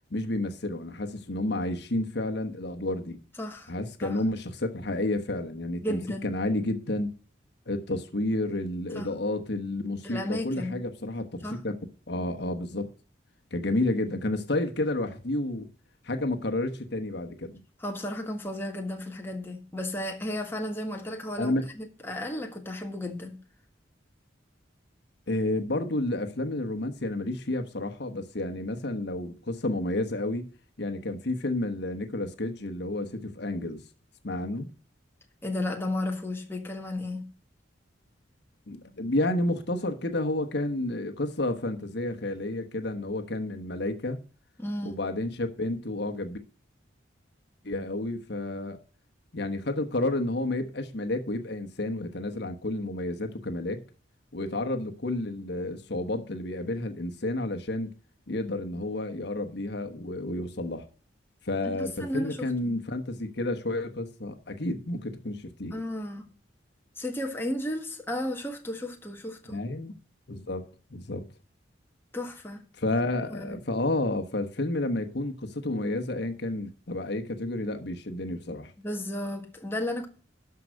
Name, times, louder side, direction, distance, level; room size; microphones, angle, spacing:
voice 1, 0.1-3.2 3.7-7.1 7.7-11.7 12.1-12.9 13.5-15.7 16.0-17.6 21.4-21.7 25.3-30.4 30.8-33.8 34.2-34.7 38.7-44.2 44.8-46.4 47.6-48.8 49.3-53.8 54.3-57.9 58.3-60.8 61.4-65.7 69.5-70.0 70.3-70.6 70.9-71.2 72.8-78.7, left 2 dB, 60° left, 1.2 m, -30 dB
voice 2, 3.4-3.7 4.0-4.2 5.8-6.3 8.9-9.1 10.0-10.7 11.4-11.6 17.8-23.4 35.4-37.3 44.6-44.9 61.6-62.7 65.7-66.3 67.0-69.6 72.1-72.7 73.3-73.6 78.8-80.1, left 1 dB, 10° left, 1.5 m, -34 dB
12.5 x 4.8 x 6.4 m
head